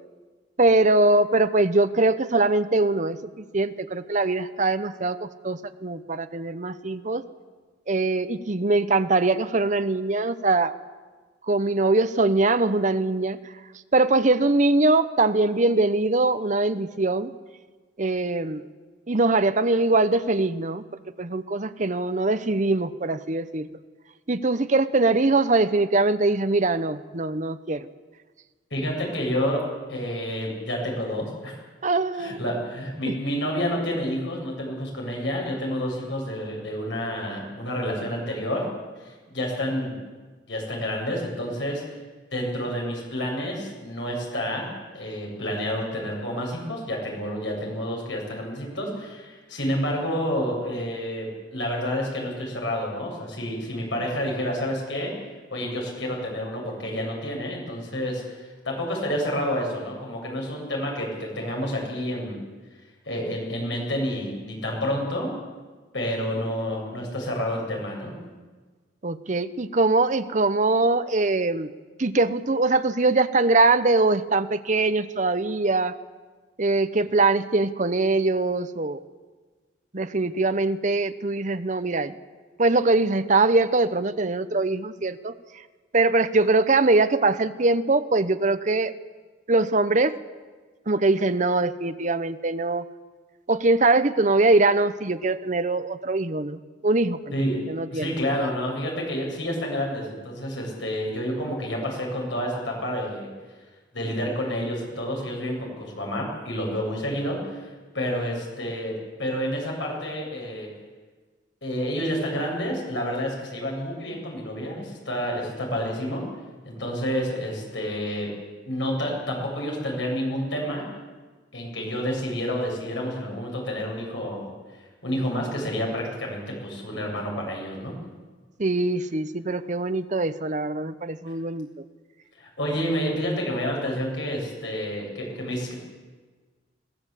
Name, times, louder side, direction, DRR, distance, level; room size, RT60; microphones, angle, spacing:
voice 1, 0.6-7.2 7.9-10.7 11.5-13.4 13.9-17.3 18.0-18.7 19.1-20.8 21.2-23.7 24.3-27.9 31.8-32.4 33.1-33.2 69.0-71.7 72.0-76.0 76.6-79.0 79.9-82.1 82.6-85.3 85.9-88.9 89.5-90.2 90.9-92.9 93.5-97.2 97.7-98.1 128.6-131.7, right 2 dB, 40° right, 11 dB, 0.9 m, -22 dB
voice 2, 28.7-29.6 29.9-31.6 32.2-38.6 39.0-39.9 40.5-41.8 42.3-44.7 44.9-55.1 55.5-62.4 63.1-65.3 65.9-68.2 97.3-97.6 97.9-103.3 103.9-107.7 107.9-108.9 109.2-110.7 111.6-116.2 116.6-118.3 118.7-120.8 121.5-124.5 125.0-128.0 132.4-135.7, equal, 75° left, -1 dB, 7.7 m, -29 dB
22.0 x 17.5 x 8.3 m, 1.4 s
head